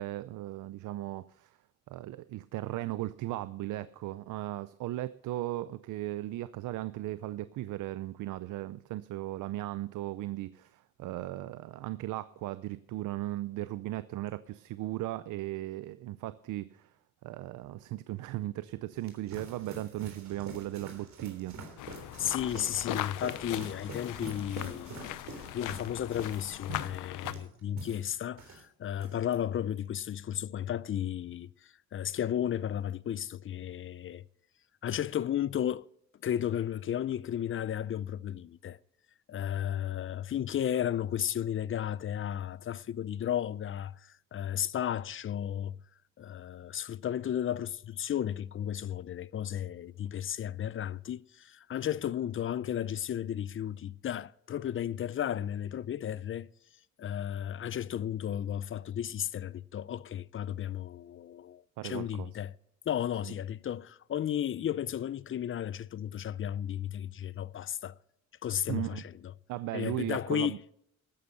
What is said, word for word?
eh, diciamo, eh, il terreno coltivabile, ecco. Eh, ho letto che lì a Casale anche le falde acquifere erano inquinate, cioè nel senso l'amianto, quindi eh, anche l'acqua addirittura non- del rubinetto non era più sicura e infatti eh, ho sentito un- un'intercettazione in cui diceva, "Eh, vabbè, tanto noi ci beviamo quella della bottiglia." Sì, sì, sì, infatti ai tempi di una famosa trasmissione d'inchiesta eh, parlava proprio di questo discorso qua. Infatti eh, Schiavone parlava di questo, che a un certo punto credo che, che ogni criminale abbia un proprio limite. Eh, finché erano questioni legate a traffico di droga, eh, spaccio, eh, sfruttamento della prostituzione, che comunque sono delle cose di per sé aberranti, a un certo punto anche la gestione dei rifiuti, da- proprio da interrare nelle proprie terre, eh, a un certo punto lo ha fatto desistere, ha detto ok, qua dobbiamo... Fare c'è un qualcosa. limite. No, no, sì, Mm. ha detto ogni... Io penso che ogni criminale a un certo punto ci abbia un limite che dice no, basta, cosa stiamo Mm. facendo? Vabbè, E lui da ha collab- qui...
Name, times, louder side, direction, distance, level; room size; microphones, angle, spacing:
voice 1, 0.0-1.6 1.9-16.9 17.2-21.6 61.8-62.3 68.7-69.0 69.5-70.6, right 16 dB, 85° right, 0.6 m, -37 dB
sound 1, 18.8-28.6 28.9-29.4, right 2 dB, 65° right, 3.6 m, -45 dB
sound 2, 21.8-27.3, left 15 dB, 90° left, 0.7 m, -40 dB
voice 2, 22.2-34.2 34.8-35.9 36.2-38.8 39.3-45.8 46.2-56.5 57.0-62.5 62.9-68.0 68.4-69.3 69.7-70.6, left 10 dB, 45° left, 0.5 m, -34 dB
13.0 x 9.5 x 5.5 m
cardioid pair, 90°, 30 cm